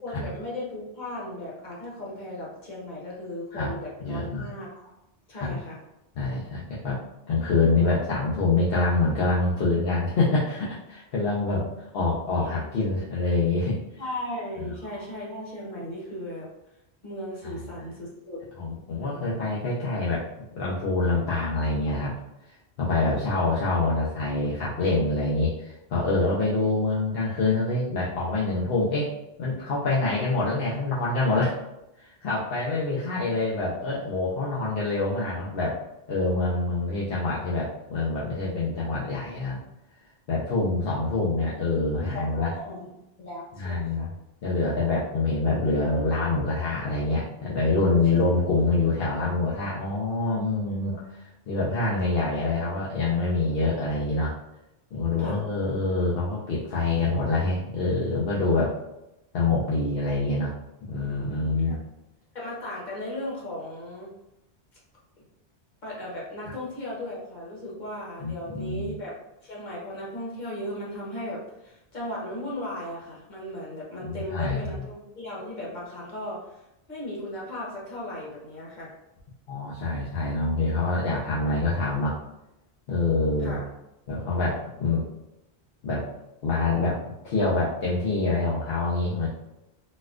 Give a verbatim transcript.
คนแบบไม่ได้พลุกพล่านแบบอ่าถ้าคอมแพร์กับเชียงใหม่ก็คือคครับนแบบน้อยมากใช่ครับค่ะใช่ใช่แบบกลางคืนนี่แบบสามทุ่มนี่กำลังเหมือนกำลังฟื้นกันกำลังแบบออกออกหากินอะไรอย่างงี้ใช่ใช่ใช่ถ้าเชียงใหม่นี่คือแบบเมืองใช่สีสันสุดผมผมก็เคยไปใกล้ๆแบบลำพูนลำปางอะไรอย่างเงี้ยครับก็ไปแบบเช่าเช่ามอเตอร์ไซค์ขับเล่นอะไรอย่างงี้ก็เออเราไปดูเมืองกลางคืนเขาเลยแบบออกไปหนึ่งทุ่มเอ๊ะมันเข้าไปไหนกันหมดแล้วเนี่ยเขานอนกันหมดแล้ว ขับไปไม่มีใครเลยแบบเออโหเขานอนกันเร็วมากเนอะแบบเออเมืองเมืองที่จังหวัดที่แบบเมืองแบบไม่ใช่เป็นจังหวัดใหญ่นะแบบทุ่มสองทุ่มเนี่ยเออๆแบบห่างละนั้นแล้วใช่ห่างละค่ะจะเหลือแต่แบบผมเห็นแบบเหลือร้านหมูกระทะอะไรเงี้ยแต่วัยรุ่นมีรวมกลุ่มมาอยู่แถวร้านหมูกระทะอ๋ออืมนี่แบบห้างใหญ่ๆอะไรครับว่ายังไม่มีเยอะอะไรอย่างเงี้ยเนาะมาดูเออค่ะเออเขาก็ปิดไฟกันหมดแล้วแฮะเออก็ดูแบบสงบดีอะไรอย่างเงี้ยเนาะอืมค่ะแต่มันต่างกันในเรื่องของปะเอ่อแบบนักท่องเที่ยวด้วยค่ะรู้สึกว่าเดี๋ยวนี้แบบเชียงใหม่พอนักท่องเที่ยวเยอะมันทำให้แบบจังหวัดมันวุ่นวายอะค่ะมันเหมือนแบบมันเต็มไปใช่ ด้วยนักท่องเที่ยวที่แบบบางครั้งก็ไม่มีคุณภาพสักเท่าไหร่แบบเนี้ยค่ะอ๋อใช่ใช่เนาะมีเขาก็อยากทำอะไรก็ทำเนาะเออค่ะแบบเขาแบบอืมแบบมาแบบเที่ยวแบบเต็มที่อะไรของเขาอย่างนี้เหมือน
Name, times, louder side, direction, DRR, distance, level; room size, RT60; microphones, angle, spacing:
voice 1, 0.0-4.8 5.3-5.8 12.4-12.6 14.0-16.5 17.0-18.4 19.0-19.2 22.9-23.3 40.7-40.9 41.9-42.9 43.2-44.1 48.2-48.3 55.2-55.4 61.6-61.8 62.3-64.1 65.8-69.1 69.4-76.6 76.9-78.9 83.4-83.6, left 1 dB, 45° left, -5 dB, 1.2 m, -36 dB
voice 2, 4.0-4.5 5.3-5.6 6.2-7.0 7.3-13.8 14.6-14.7 17.4-17.7 18.6-20.3 20.5-22.1 22.5-29.1 29.4-31.6 32.0-35.8 36.1-39.6 40.3-42.5 43.6-44.1 44.4-54.3 54.9-58.7 59.3-60.5 60.9-61.8 68.2-69.0 74.0-74.8 79.5-82.1 82.9-83.6 84.1-85.0 85.8-86.0 86.4-89.3, left 3 dB, 65° left, -6 dB, 0.8 m, -26 dB
4.1 x 2.2 x 2.4 m, 0.90 s
omnidirectional pair, 1.1 m